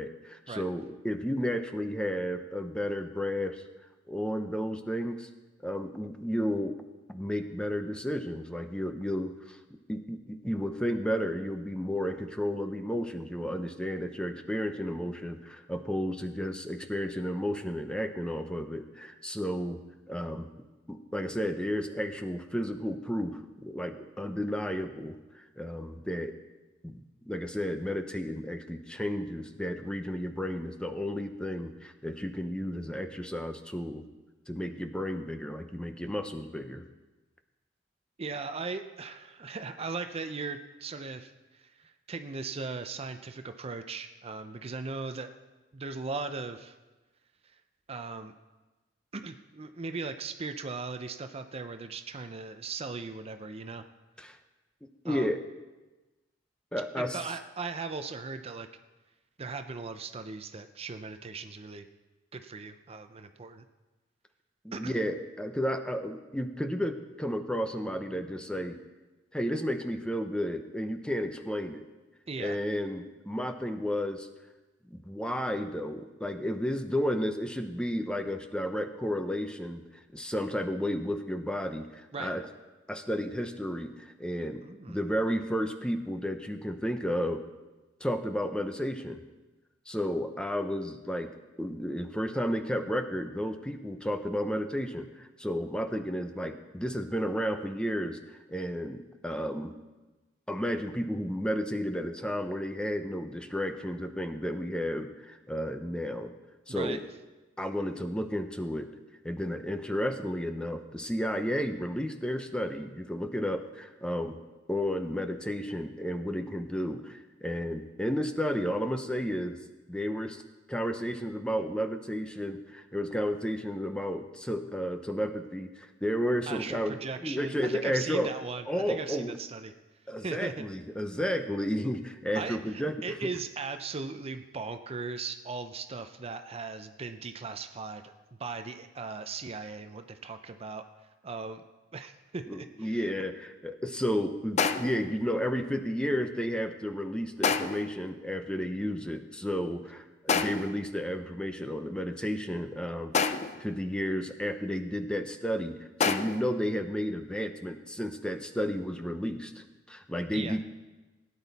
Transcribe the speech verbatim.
Right. So if you naturally have a better grasp on those things, um, you'll make better decisions. Like you'll, you'll, you will think better. You'll be more in control of emotions. You will understand that you're experiencing emotion opposed to just experiencing emotion and acting off of it. So, um, like I said, there's actual physical proof, like undeniable, um, that, like I said, meditating actually changes that region of your brain. It's the only thing that you can use as an exercise tool to make your brain bigger, like you make your muscles bigger. Yeah, I I like that you're sort of taking this uh, scientific approach, um, because I know that there's a lot of um, maybe like spirituality stuff out there where they're just trying to sell you whatever, you know? Um, yeah. Uh, but I, I have also heard that like there have been a lot of studies that show meditation is really good for you um, and important. Yeah, because I, I you could you could come across somebody that just say, "Hey, this makes me feel good," and you can't explain it. Yeah. And my thing was, why though? Like, if it's doing this, it should be like a direct correlation, some type of way with your body. Right. I, I studied history, and the very first people that you can think of talked about meditation. So I was like, the first time they kept record, those people talked about meditation. So my thinking is like, this has been around for years, and um, imagine people who meditated at a time where they had no distractions and things that we have uh, now. So right. I wanted to look into it. And then uh, interestingly enough, the C I A released their study. You can look it up um, on meditation and what it can do. And in the study, all I'm gonna say is there were conversations about levitation. There was conversations about te uh, telepathy. There were some astral projection. I think I've seen that one. Oh, I think I've oh, seen that study. Exactly, exactly. Astral projection. It is absolutely bonkers, all the stuff that has been declassified by the uh, C I A and what they've talked about. Um, yeah, so yeah, you know, every fifty years they have to release the information after they use it. So they released the information on the meditation um, fifty years after they did that study. So you know they have made advancements since that study was released. Like they, yeah.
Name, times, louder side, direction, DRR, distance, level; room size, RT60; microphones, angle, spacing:
voice 1, 0.0-3.6 4.1-5.3 5.6-6.8 7.1-9.6 9.9-19.8 20.1-20.5 20.9-26.3 26.8-27.0 27.3-34.0 34.5-36.8 54.2-54.4 54.8-55.4 56.7-57.2 64.6-68.8 69.3-71.8 72.4-74.3 74.9-82.4 82.9-84.6 84.9-87.4 88.0-89.2 89.9-91.3 91.6-99.7 100.5-106.3 106.7-107.0 107.6-108.9 109.2-114.4 114.7-119.6 119.9-120.4 120.7-126.9 127.2-128.3 128.7-129.3 130.1-132.9 133.2-133.3 142.5-153.1 153.6-160.6, equal, 5° left, 7 dB, 0.7 m, -32 dB
voice 2, 38.2-41.3 41.8-45.3 45.7-46.7 47.9-48.3 49.1-53.8 55.0-55.3 57.0-58.7 59.4-61.9 62.3-63.6 64.7-65.0 72.3-72.6 82.1-82.3 84.6-85.0 106.7-107.0 126.5-129.7 130.2-130.7 132.3-138.1 138.4-140.8 141.2-141.6 141.9-143.1 160.3-160.6, right 4 dB, 35° right, 8 dB, 0.5 m, -38 dB
sound 1, 144.6-145.1 147.4-147.9 150.3-150.9 153.1-153.7 156.0-156.5, left 5 dB, 40° left, 0.5 m, -28 dB
17.0 x 10.0 x 4.1 m, 1.1 s
head